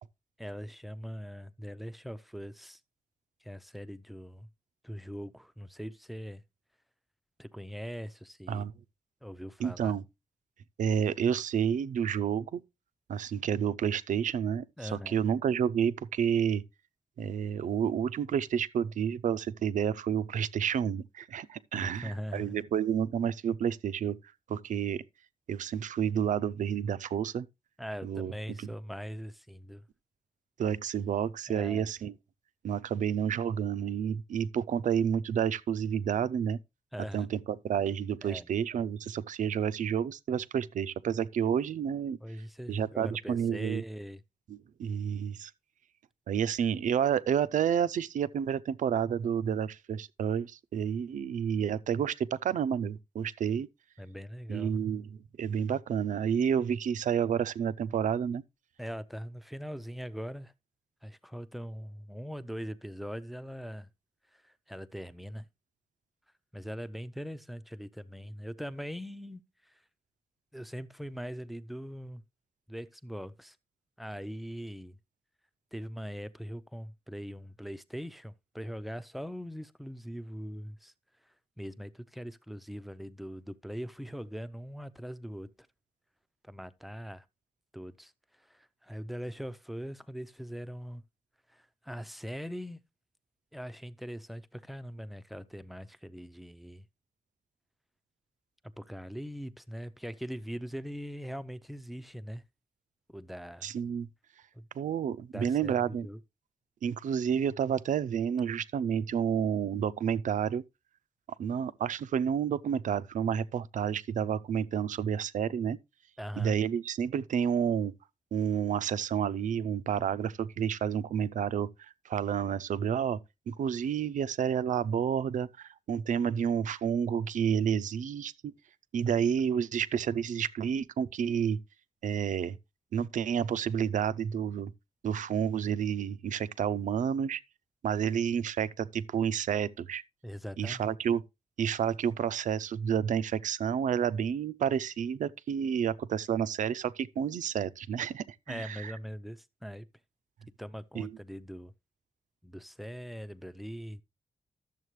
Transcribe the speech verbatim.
Ela chama The Last of Us, que é a série do, do jogo. Não sei se você, você conhece ou Ah, se ouviu falar. então, é, eu sei do jogo, assim, que é do PlayStation, né? Só que eu Aham. nunca joguei porque é, o, o último PlayStation que eu tive, pra você ter ideia, foi o PlayStation um. Aí depois eu nunca mais tive o PlayStation, eu- porque eu sempre fui do lado verde da força, Ah, eu do, também sempre sou mais assim do. do Xbox, e aí É, assim, não acabei não jogando. E, e por conta aí muito da exclusividade, né? Até um aham, tempo atrás do é. PlayStation, você só conseguia jogar esse jogo se tivesse PlayStation. Apesar que hoje, né, Hoje você já está joga no disponível aí. P C. Isso. Aí assim, eu, a- eu até assisti a primeira temporada do The Last of Us e, e até gostei pra caramba, meu. Gostei É bem legal. e é bem bacana. Aí eu vi que saiu agora a segunda temporada, né? É, ela tá no finalzinho agora. Acho que faltam um ou dois episódios, ela, ela termina. Mas ela é bem interessante ali também, né? Eu também, eu sempre fui mais ali do, do Xbox. Aí teve uma época que eu comprei um PlayStation pra jogar só os exclusivos mesmo. Aí tudo que era exclusivo ali do, do Play, eu fui jogando um atrás do outro pra matar todos. Aí o The Last of Us, quando eles fizeram a série, eu achei interessante pra caramba, né? Aquela temática ali de apocalipse, né? Porque aquele vírus, ele realmente existe, né? O da, Sim, o pô, da bem série do lembrado. jogo. Inclusive, eu estava até vendo justamente um documentário. Não, acho que não foi nenhum documentário, foi uma reportagem que estava comentando sobre a série, né? E Aham, daí ele sempre tem um, uma seção ali, um parágrafo que eles fazem um comentário falando, né, sobre, ó, inclusive a série ela aborda um tema de um fungo que ele existe, e daí os especialistas explicam que é, não tem a possibilidade do, do fungos ele infectar humanos, mas ele infecta tipo insetos. E fala exatamente. que o, e fala que o processo da, da infecção ela é bem parecida que acontece lá na série, só que com os insetos, né? É, mais ou menos desse naipe. Que toma E, conta ali do, do cérebro ali.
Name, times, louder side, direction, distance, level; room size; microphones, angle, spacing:
voice 1, 0.4-2.8 3.4-4.5 4.8-6.4 7.4-8.7 9.2-10.0 14.8-15.2 21.7-22.5 27.8-29.8 31.5-31.9 36.9-37.3 38.2-38.5 42.2-44.2 54.0-54.7 58.8-60.5 61.0-63.9 64.4-65.5 66.5-69.4 70.5-72.2 72.7-73.6 74.0-75.0 75.7-80.9 81.6-85.5 86.5-87.2 87.7-88.1 88.5-91.0 91.5-92.8 93.5-96.8 98.8-102.4 103.1-103.7 104.5-104.7 105.3-106.2 116.2-116.6 140.2-141.0 148.5-149.9 150.6-151.7 152.4-154.0, equal, ahead, 0.4 m, -41 dB
voice 2, 9.6-10.0 10.8-12.6 13.1-16.6 17.2-24.2 24.5-25.0 25.5-27.5 28.0-28.3 30.6-32.2 32.6-36.6 37.1-42.2 42.7-43.8 44.5-45.5 46.3-53.7 54.5-58.4 103.6-104.1 104.8-106.1 106.8-110.6 111.4-115.8 116.4-117.9 118.3-121.7 122.0-123.2 123.5-128.5 128.9-131.6 132.0-132.6 132.9-134.7 135.0-137.4 137.8-140.0 140.6-141.2 141.6-148.9 151.0-151.1, right 8 dB, 80° right, 0.5 m, -30 dB
12.5 x 7.3 x 3.1 m
wide cardioid pair, 175°, 13 cm